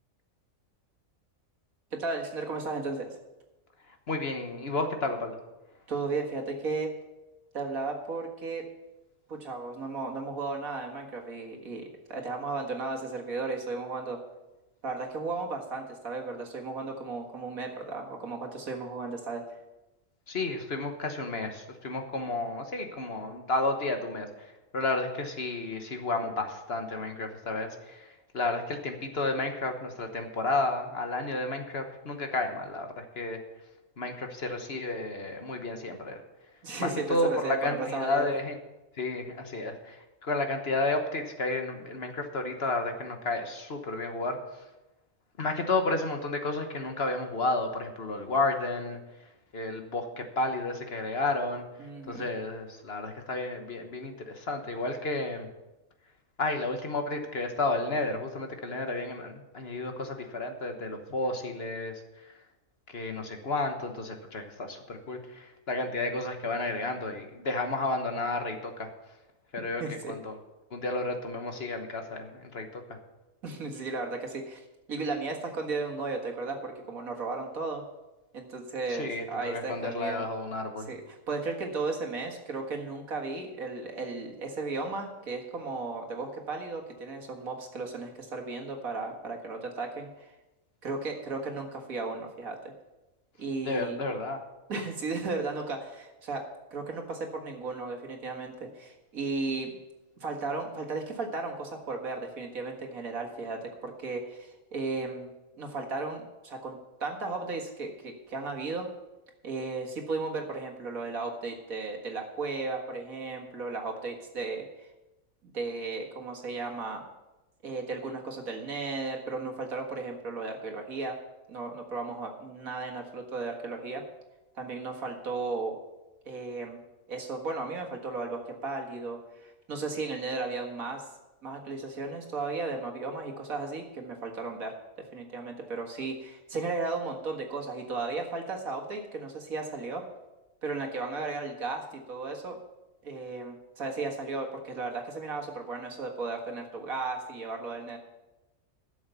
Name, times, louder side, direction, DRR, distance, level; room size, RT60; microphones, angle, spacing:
voice 1, 1.9-3.2 5.9-6.9 7.5-8.7 9.3-14.2 14.8-19.4 36.6-38.3 51.8-52.2 69.8-70.1 73.4-77.8 78.3-80.2 80.9-90.3 90.8-92.6 93.4-94.0 94.7-96.4 96.7-99.7 100.2-105.3 105.6-108.9 109.4-114.9 115.5-117.0 117.6-121.1 121.5-124.0 124.6-125.8 126.3-126.8 127.1-131.0 131.4-140.0 140.6-142.6 143.0-148.0, right 3 dB, 80° right, 2 dB, 2.2 m, -35 dB
voice 2, 4.1-5.4 20.3-24.5 24.7-33.4 34.0-36.2 36.8-38.5 39.0-44.4 45.4-49.0 49.5-51.6 52.1-55.5 56.4-61.9 62.9-68.9 69.5-70.3 70.7-73.0 78.9-80.9 93.6-94.4, left 2 dB, 45° left, 5 dB, 1.4 m, -32 dB
12.0 x 7.1 x 6.9 m, 1.0 s
omnidirectional pair, 1.5 m